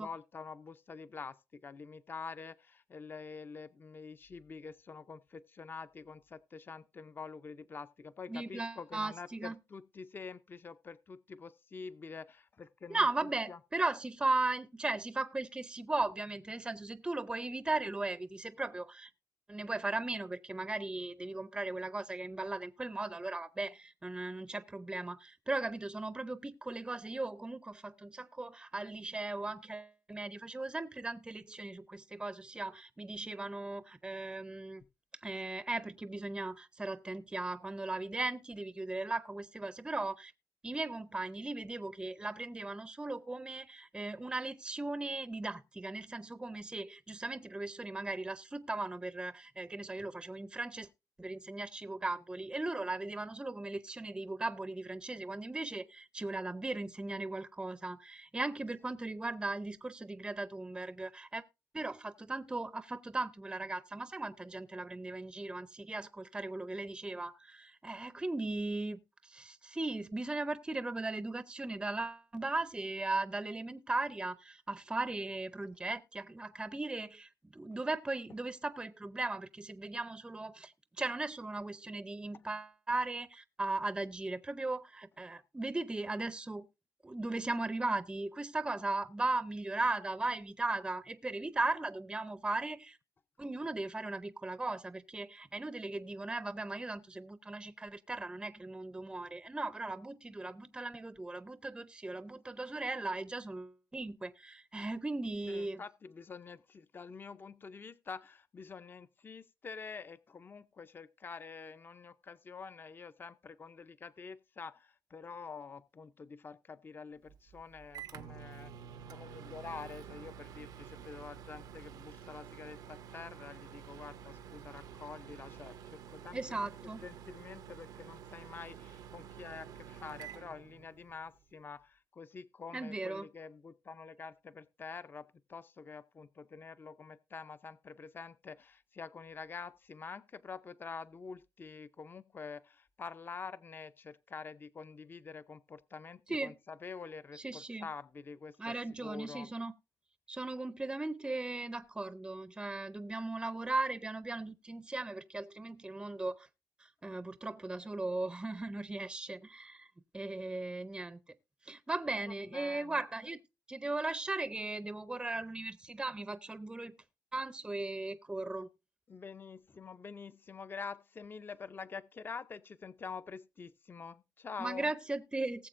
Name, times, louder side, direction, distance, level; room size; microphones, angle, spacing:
voice 1, 0.0-13.1 13.5-13.6 105.5-118.7 119.1-126.7 127.0-148.7 149.0-149.5 162.2-163.0 169.1-174.9, left 5 dB, 35° left, 0.5 m, -47 dB
voice 2, 8.3-9.5 12.9-19.1 19.5-34.8 35.2-40.3 40.6-50.9 51.2-61.4 61.7-86.7 87.0-93.0 93.4-105.8 126.3-127.0 132.7-133.3 146.3-146.5 147.3-147.9 148.6-149.7 150.3-156.5 156.8-159.9 160.1-161.2 161.6-163.4 163.7-167.0 167.3-168.7 174.6-175.7, right 2 dB, 15° right, 0.5 m, -37 dB
Microwave oven, 117.3-131.3, right 8 dB, 85° right, 0.7 m, -49 dB
19.0 x 7.3 x 2.5 m
cardioid pair, 105°, 6 cm